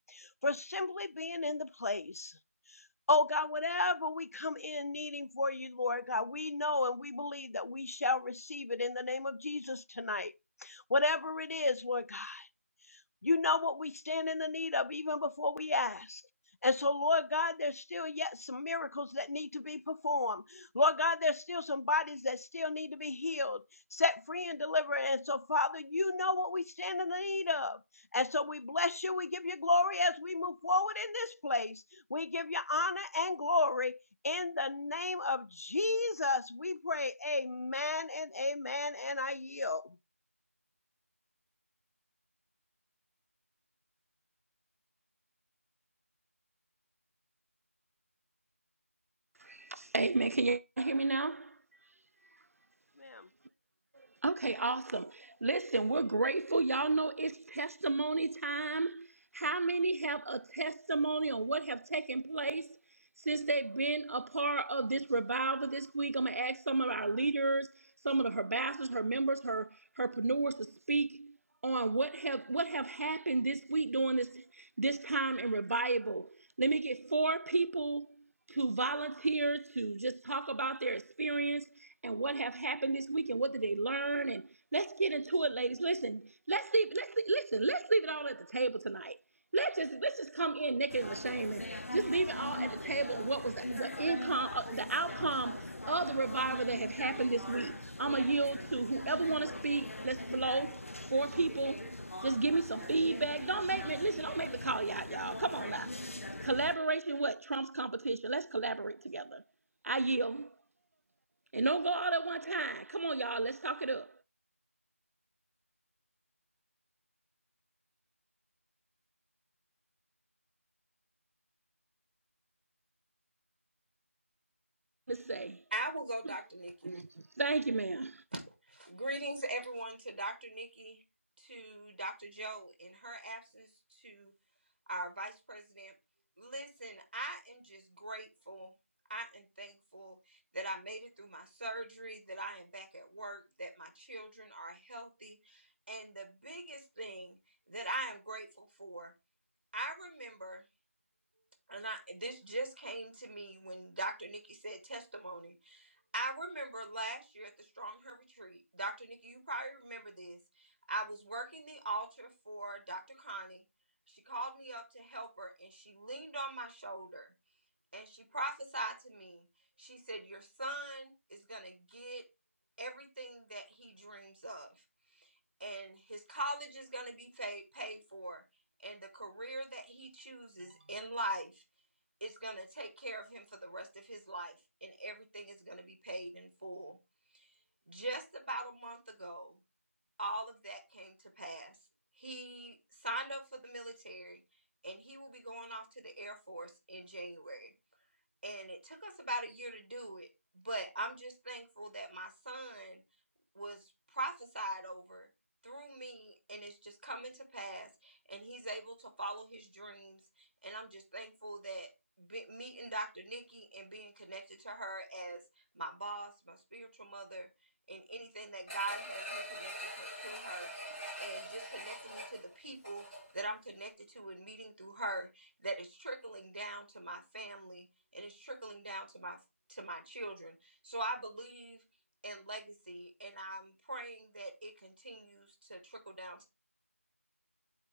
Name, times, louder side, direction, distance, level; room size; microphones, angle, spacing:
voice 1, 0.1-2.4 2.7-2.8 3.1-10.3 10.6-12.5 13.2-16.2 16.6-23.6 23.9-27.8 28.1-40.0 53.0-53.3, left 3 dB, 85° left, 0.4 m, -32 dB
voice 2, 49.4-51.6 53.9-62.8 63.3-67.7 68.0-71.4 71.6-78.1 78.5-89.2 89.5-100.8 101.1-101.9 102.2-105.9 106.4-109.4 109.8-110.5 111.5-114.1 125.1-125.6 126.8-127.1 127.4-128.2, right 3 dB, 70° right, 0.4 m, -32 dB
sound 1, 90.9-106.8, left 1 dB, 65° left, 1.0 m, -41 dB
voice 3, 125.7-126.9 128.3-128.4 128.7-131.0 131.4-134.3 134.9-135.9 136.4-138.7 139.1-147.4 147.7-149.1 149.7-150.6 151.7-163.6 164.1-167.3 167.9-169.5 169.8-172.2 172.8-174.8 175.1-175.3 175.6-178.4 178.8-181.6 182.2-187.0 187.3-187.5 187.9-189.6 190.2-191.8 192.2-194.4 194.8-197.7 198.4-200.3 200.5-203.0 203.5-205.3 205.6-211.9 212.2-215.4 215.7-217.5 217.9-223.1 223.3-227.9 228.1-229.4 229.7-231.8 232.2-236.5, right 1 dB, 40° right, 1.6 m, -42 dB
sound 2, 218.7-223.5 223.9-224.0, equal, 20° left, 3.5 m, -44 dB
9.2 x 4.3 x 3.3 m
figure-of-eight pair, 180°, 8 cm